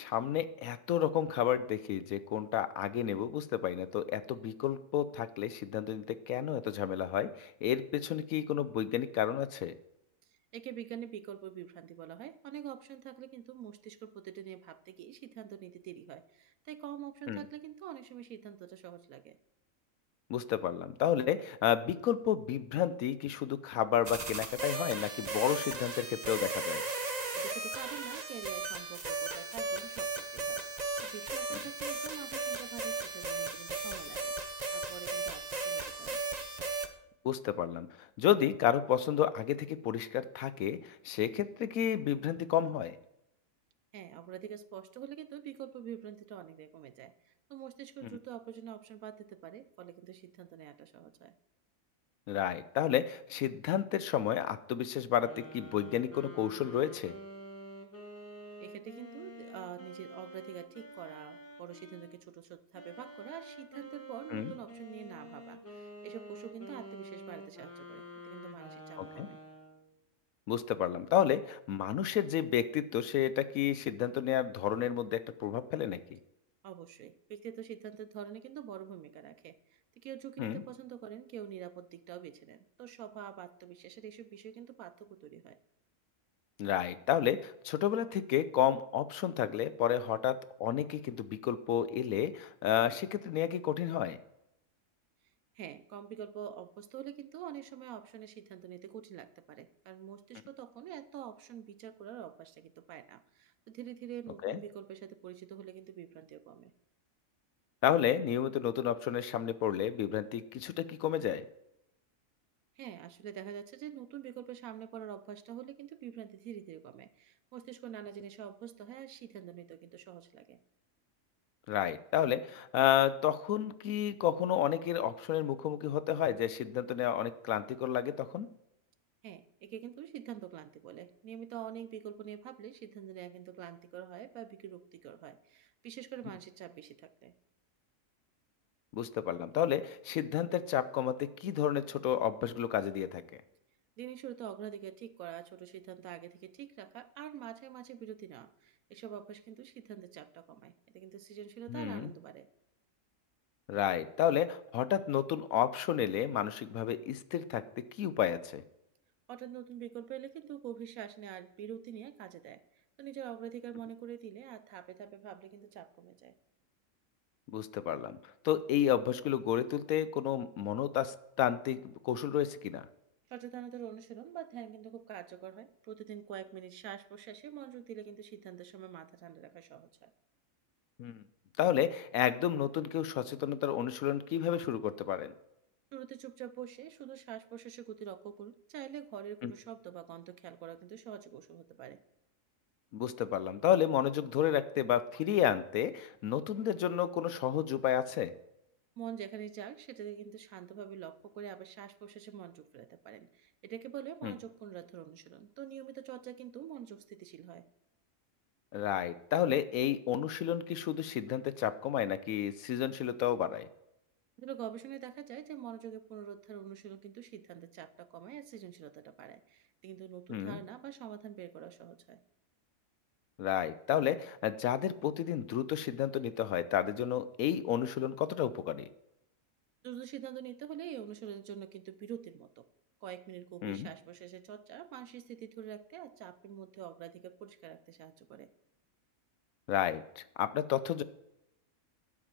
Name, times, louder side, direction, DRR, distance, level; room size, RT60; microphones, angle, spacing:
voice 1, 0.0-9.7 17.3-17.4 20.3-26.8 37.2-43.0 48.0-48.1 52.3-57.2 64.3-64.5 69.0-69.3 70.5-76.2 80.4-80.6 86.6-94.2 104.4-104.6 107.8-111.5 121.7-128.5 138.9-143.2 151.7-152.1 153.7-158.6 167.5-168.2 168.4-172.9 181.0-181.2 181.6-185.3 189.4-189.5 192.9-198.3 204.2-204.3 208.7-213.7 220.3-220.6 223.4-228.9 233.6-233.9 239.7-241.0, left 10 dB, 80° left, 14 dB, 1.1 m, -31 dB
voice 2, 10.5-19.4 27.3-36.2 43.9-51.3 58.6-69.4 76.6-85.6 95.6-106.7 112.8-120.6 129.2-137.3 144.0-152.5 159.3-162.6 163.0-166.3 173.3-180.1 185.9-192.0 199.0-207.7 214.4-222.2 229.8-232.7 233.0-238.5, right 10 dB, 80° right, 14 dB, 1.1 m, -46 dB
sound 1, 24.0-36.9, right 3 dB, 35° right, 0.9 m, -36 dB
sound 2, 55.1-62.2 62.7-69.9, equal, 10° left, 1.4 m, -49 dB
12.0 x 4.9 x 7.5 m, 0.83 s
omnidirectional pair, 1.4 m